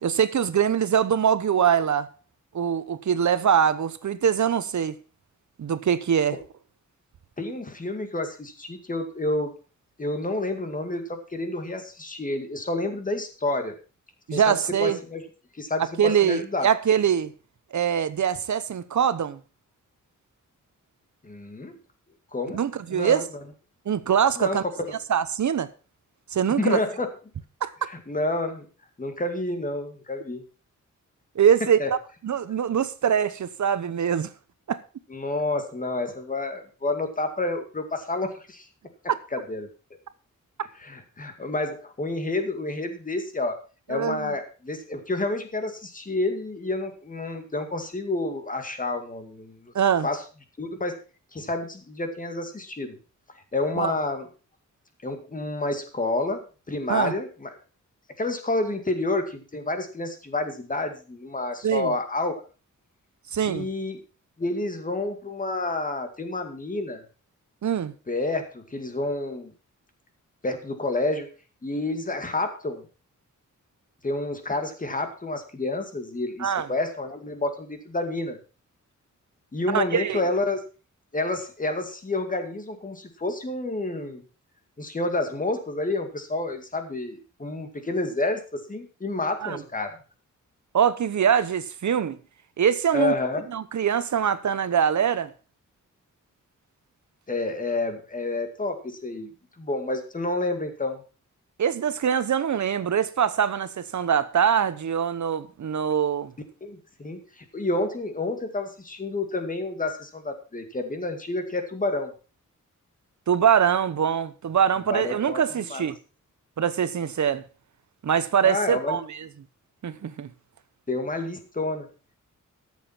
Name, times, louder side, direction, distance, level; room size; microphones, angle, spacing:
voice 1, 0.0-2.1 2.5-5.0 5.6-6.4 14.3-15.0 16.0-17.3 17.7-19.4 22.5-23.3 23.9-24.6 25.1-25.7 26.3-26.8 27.6-27.7 31.4-32.0 32.2-34.3 34.7-34.8 43.9-44.3 49.7-50.1 53.8-53.9 56.9-57.1 61.6-61.9 63.3-63.7 67.6-67.9 76.4-76.7 79.7-80.2 89.4-89.6 90.7-92.2 92.6-93.1 93.5-95.3 101.6-106.3 113.3-116.0 116.6-117.4 118.0-119.3 119.8-120.3, right 8 dB, 65° right, 0.9 m, -23 dB
voice 2, 7.4-9.5 10.0-13.8 14.3-15.2 15.5-16.7 21.2-21.7 22.3-22.6 22.9-23.2 24.4-24.9 26.6-27.1 27.9-28.7 29.0-30.4 31.8-31.9 35.1-38.7 39.3-39.7 40.8-43.6 43.9-49.7 50.0-50.2 50.6-51.0 51.3-53.0 53.5-54.3 55.0-57.6 58.2-62.4 63.5-64.0 64.4-67.0 68.1-69.5 70.4-71.3 71.6-72.8 74.0-78.4 79.5-80.6 81.1-84.2 84.8-90.0 92.9-93.5 97.3-99.3 99.6-101.0 106.6-112.1 114.9-115.4 115.7-115.9 118.4-119.0 120.9-121.9, left 2 dB, 25° left, 2.1 m, -29 dB
13.5 x 7.4 x 5.7 m
wide cardioid pair, 155°, 32 cm